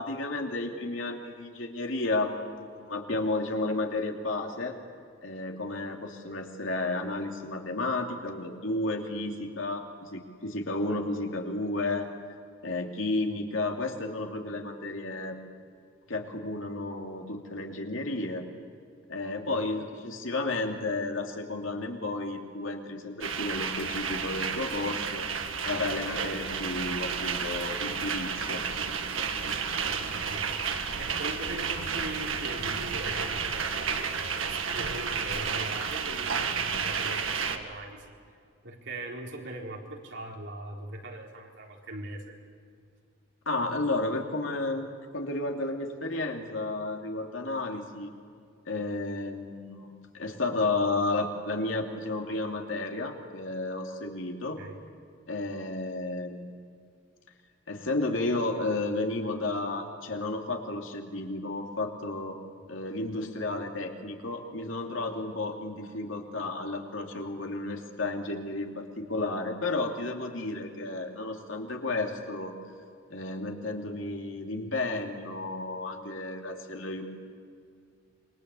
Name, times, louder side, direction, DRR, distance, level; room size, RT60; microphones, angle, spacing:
voice 1, 0.0-4.7 5.2-12.1 12.6-15.4 16.1-18.4 19.1-25.3 25.6-28.6 43.5-44.9 45.1-48.1 48.7-54.6 55.3-56.5 57.7-62.4 62.7-72.5 73.1-77.0, left 2 dB, 80° left, 2 dB, 2.9 m, -32 dB
sound 1, 23.2-37.6, right 6 dB, 85° right, 1.8 m, -31 dB
voice 2, 29.9-30.5 30.9-38.2 38.6-42.3 54.6-54.7, right 1 dB, 65° right, 0 dB, 3.9 m, -41 dB
27.5 x 23.0 x 8.5 m, 2.3 s
head